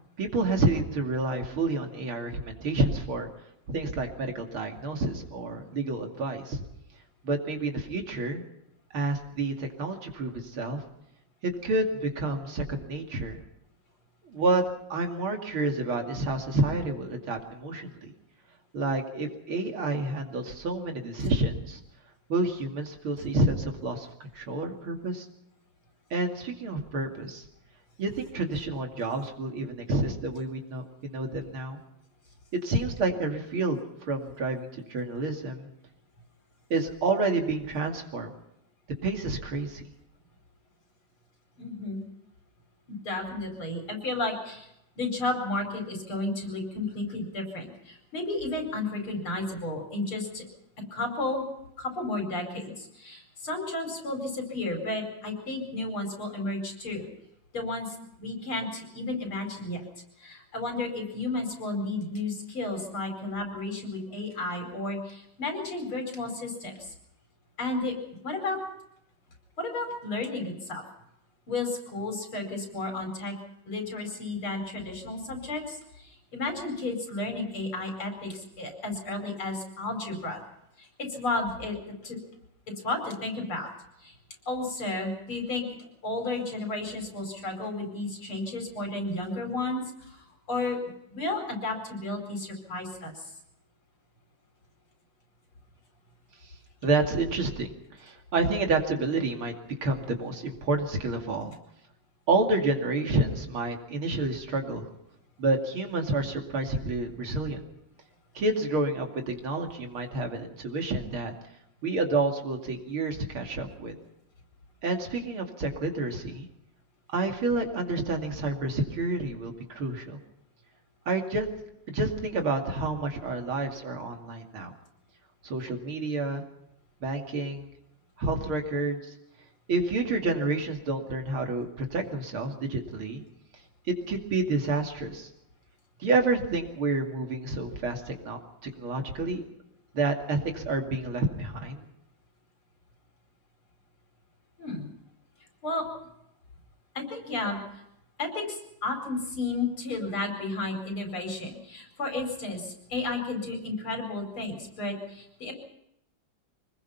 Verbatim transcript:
People hesitate to rely fully on A I recommendations for things like medical diagnosis or legal advice. But maybe in the future, as the technology proves itself, it could become second nature. What I'm more curious about is how society will adapt emotionally. Like, if A I handles so many decisions, will humans feel a sense of loss of control or purpose? And speaking of purpose, you think traditional jobs will even exist the way we know we know them now? It seems like every field, from driving to journalism, is already being transformed. The pace is crazy. Mhm. Definitely. I feel like the job market is going to look completely different, maybe even unrecognizable in just a couple couple more decades. Some jobs will disappear, but I think new ones will emerge too. The ones we can't even imagine yet. I wonder if humans will need new skills like collaboration with A I or managing virtual systems. And it- what about what about learning itself? Will schools focus more on tech literacy than traditional subjects? Imagine kids learning A I ethics i- as early as algebra. It's wild, it, to, it's wild to think about. Also, do you think older generations will struggle with these changes more than younger ones? Or will adaptability surprise us? That's interesting. I think adaptability might become the most important skill of all. Older generations might initially struggle, but humans are surprisingly resilient. Kids growing up with technology might have an intuition that we adults will take years to catch up with. And speaking of tech literacy, I feel like understanding cybersecurity will be crucial. I just just think about how much our lives are online now. Social media, banking, health records. If future generations don't learn how to protect themselves digitally, it could be disastrous. Do you ever think we're moving so fast techno- technologically that ethics are being left behind? Hmm. Well, I think, yeah, ethics often seem to lag behind innovation. For instance, A I can do incredible things, but the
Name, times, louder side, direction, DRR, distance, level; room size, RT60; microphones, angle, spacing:
voice 1, 0.2-3.3 3.7-6.6 7.2-8.4 8.9-10.8 11.4-13.4 14.3-14.7 14.9-18.1 18.7-21.8 22.3-24.1 24.4-25.3 26.1-27.5 28.0-31.8 32.5-35.7 36.7-38.3 39.0-39.8 96.8-97.7 98.0-99.5 99.8-101.5 102.3-104.9 105.4-107.6 108.4-111.3 111.8-113.9 114.8-116.5 117.1-120.2 121.1-121.5 121.9-124.7 125.4-126.4 127.0-127.7 128.2-129.1 129.7-133.2 133.9-135.3 136.0-139.4 139.9-141.9, right 2 dB, 85° right, 3 dB, 3.3 m, -29 dB
voice 2, 41.6-42.0 42.9-44.7 45.0-50.4 50.9-51.5 51.8-57.1 57.5-59.8 60.2-66.9 67.6-67.9 68.2-68.6 69.6-70.8 71.5-73.4 73.7-80.4 80.8-81.8 82.0-82.2 82.7-83.7 84.0-84.1 84.5-85.7 86.0-90.8 91.1-93.2 144.6-144.9 145.6-145.9 147.0-147.8 148.2-155.5, left 2 dB, 85° left, 3 dB, 5.7 m, -33 dB
25.0 x 20.0 x 5.8 m, 0.80 s
omnidirectional pair, 2.2 m